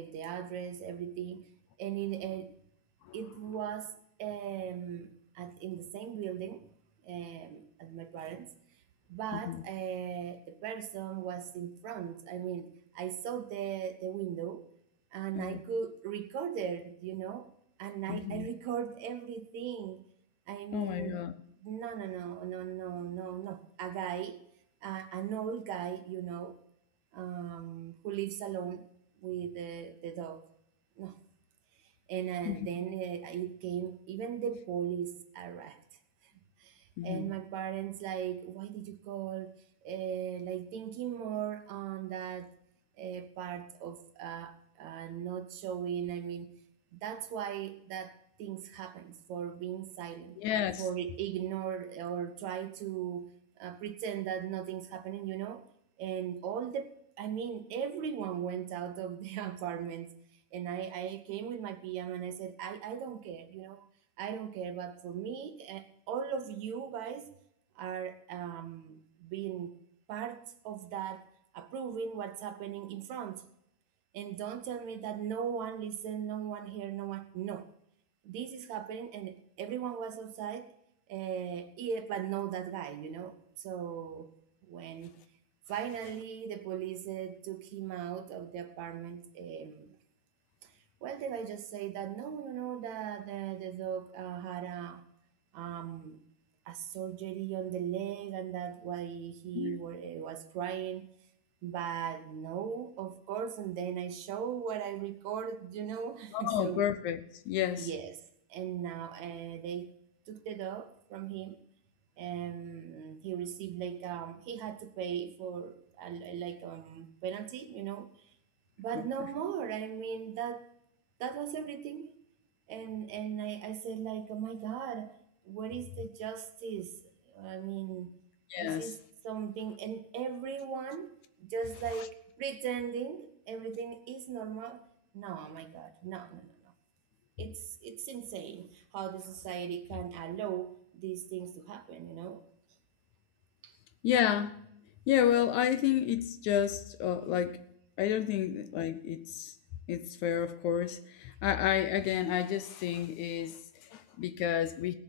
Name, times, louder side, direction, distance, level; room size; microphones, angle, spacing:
voice 1, 0.0-1.5 1.8-2.5 3.1-3.9 4.2-6.6 7.0-8.6 9.1-14.7 15.1-17.5 17.8-20.0 20.5-21.2 21.6-24.4 24.8-26.6 27.1-28.9 29.2-30.4 31.0-31.2 32.1-35.8 36.2-36.3 36.6-42.5 43.0-46.6 46.9-50.4 50.8-55.6 56.0-60.2 60.5-63.9 64.2-67.3 67.8-69.7 70.1-71.3 71.5-73.4 74.1-77.7 78.2-80.7 81.1-84.3 84.7-85.1 85.7-90.0 90.6-90.7 91.0-95.1 95.5-96.2 96.7-101.1 101.6-106.8 107.8-108.2 108.5-110.0 110.3-111.6 112.2-118.3 118.8-120.7 121.2-122.2 122.7-125.2 125.5-128.1 128.6-129.0 129.2-131.1 131.4-134.8 135.1-136.7 137.4-142.4 143.6-143.7, right 9 dB, 70° right, 2.0 m, -38 dB
voice 2, 18.1-18.5 20.7-21.3 32.5-32.7 37.0-37.3 50.4-50.8 99.5-99.8 106.3-107.2 107.5-107.9 119.2-119.3 128.5-128.9 144.0-144.6 145.1-147.6 148.0-149.5 149.9-155.0, left 10 dB, 75° left, 2.0 m, -31 dB
18.0 x 6.8 x 7.1 m
omnidirectional pair, 3.6 m